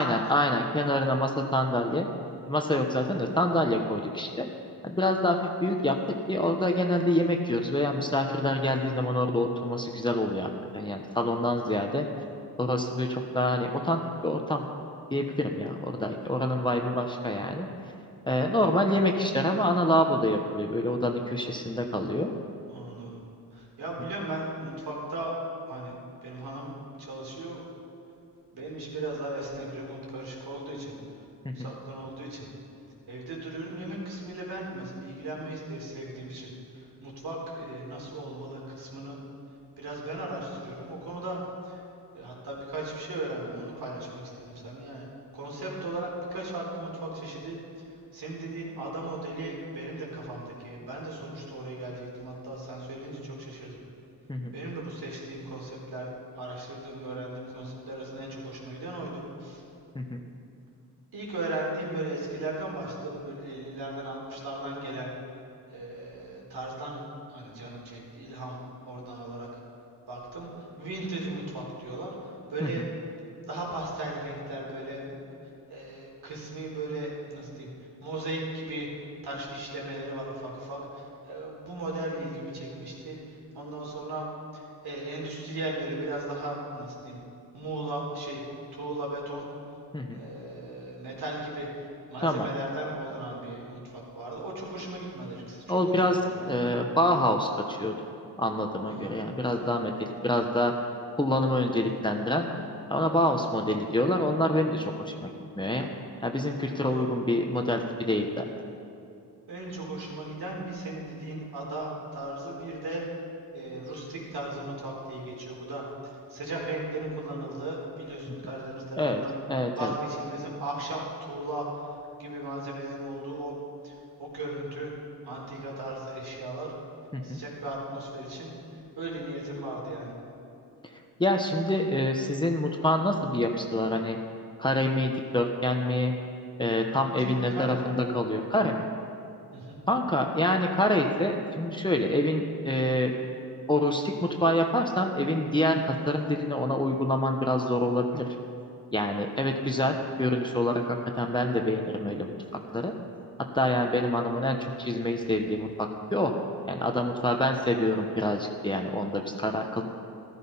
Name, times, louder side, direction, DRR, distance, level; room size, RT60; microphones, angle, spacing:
voice 1, 0.0-2.1 2.5-4.5 4.8-5.9 6.3-10.5 10.7-12.0 12.6-14.6 15.1-17.7 18.2-22.3 31.4-31.7 54.3-54.5 59.9-60.2 72.6-72.8 89.9-90.2 92.2-92.5 95.7-97.9 98.4-100.7 101.2-102.5 102.9-105.3 105.5-105.9 106.2-108.4 119.0-119.2 119.5-119.9 127.1-127.4 131.2-134.2 134.6-136.1 136.6-138.8 139.9-143.1 143.7-148.3 148.9-152.4 152.7-152.9 153.5-156.3 156.6-159.9, left 1 dB, 10° left, 3 dB, 1.1 m, -26 dB
voice 2, 22.7-23.2 23.5-25.3 25.7-25.9 26.2-26.7 27.0-27.6 28.5-30.9 31.5-32.4 33.1-39.2 39.8-41.4 41.6-41.8 42.1-45.1 45.3-47.6 48.1-53.8 54.5-59.6 61.1-65.1 65.7-67.0 67.3-68.6 68.9-69.5 70.1-70.5 70.8-72.1 72.5-72.8 73.5-75.2 75.7-77.7 78.0-78.9 79.2-83.2 83.5-84.2 84.5-87.2 87.5-88.4 88.7-89.5 90.2-95.8 96.1-96.6 98.9-99.2 99.4-99.7 106.9-107.1 109.5-113.0 113.5-115.8 116.3-119.4 119.7-121.6 122.2-123.5 123.8-124.9 125.2-126.7 127.2-128.5 129.0-130.1 137.1-137.8 139.5-139.8, right 2 dB, 70° right, -3 dB, 4.2 m, -37 dB
14.0 x 13.5 x 5.6 m, 2.6 s
cardioid pair, 90°, 40 cm